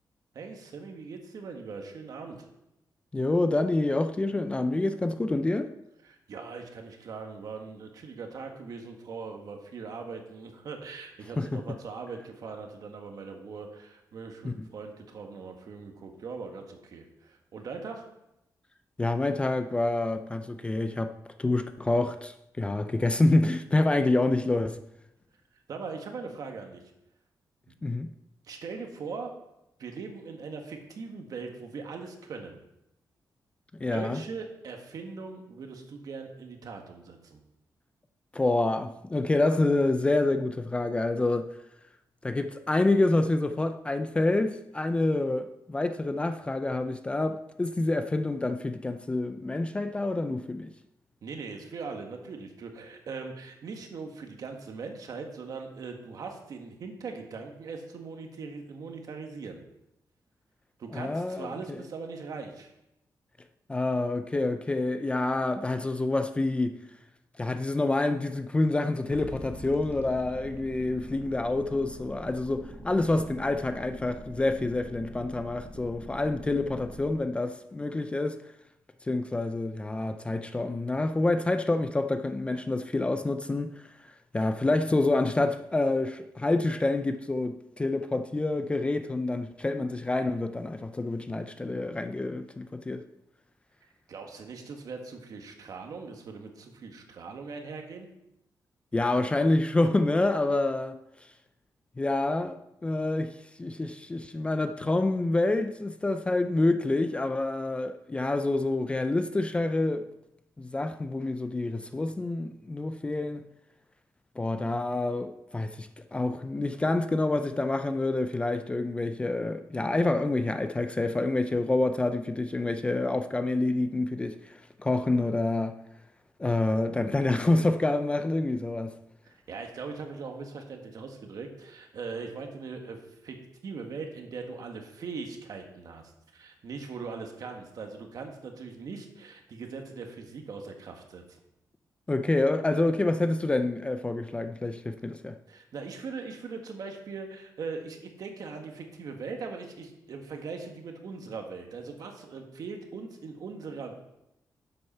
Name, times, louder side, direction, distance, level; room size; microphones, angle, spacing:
voice 1, 0.3-2.4 6.0-18.0 25.7-26.8 27.7-27.8 28.4-29.3 29.8-32.6 33.8-37.4 51.2-59.6 60.8-62.7 94.1-98.1 129.2-133.4 133.6-136.0 136.3-141.2 145.5-153.9, right 4 dB, 60° right, 1.6 m, -40 dB
voice 2, 3.1-5.7 11.4-11.6 14.4-14.7 19.0-24.8 27.8-28.1 33.8-34.2 38.3-41.5 42.2-50.7 60.9-61.8 63.7-66.8 67.4-78.4 79.1-93.0 98.9-100.9 102.0-110.1 110.6-113.4 114.4-125.8 126.4-129.0 142.1-145.4, left 2 dB, 15° left, 0.4 m, -27 dB
sound 1, 69.1-77.1, right 1 dB, 30° right, 1.7 m, -44 dB
11.0 x 7.8 x 4.3 m
wide cardioid pair, 160°, 7 cm